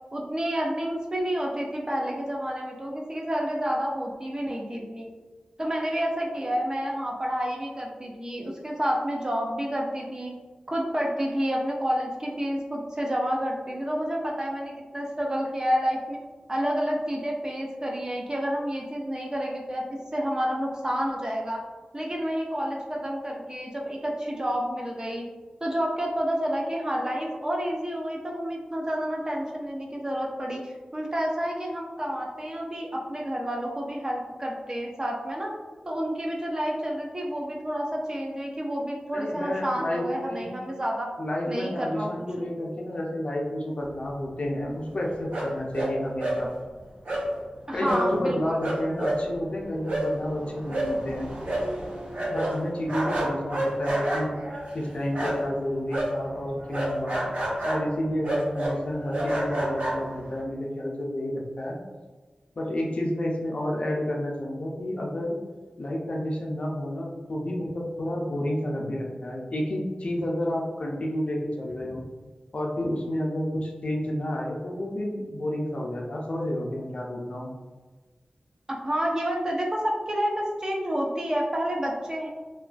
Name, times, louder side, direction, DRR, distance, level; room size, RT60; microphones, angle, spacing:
voice 1, 0.1-5.1 5.6-10.3 10.7-16.2 16.5-19.8 20.1-21.6 21.9-25.3 25.6-35.5 35.8-41.1 41.5-42.5 47.7-48.6 78.7-82.3, equal, 30° right, -1 dB, 0.4 m, -29 dB
voice 2, 39.1-40.5 41.2-46.5 47.7-51.3 52.3-54.3 54.7-57.2 57.6-61.8 62.6-65.4 65.8-72.0 72.5-77.5, left 1 dB, 50° left, -1 dB, 0.4 m, -30 dB
sound 1, 45.3-45.9 46.2-46.4 47.1-47.2 47.8-48.0 48.3-48.4 48.6-55.6 55.9-60.4, right 1 dB, 65° right, 0.7 m, -29 dB
2.4 x 2.2 x 2.3 m, 1.3 s
wide cardioid pair, 80°, 3 cm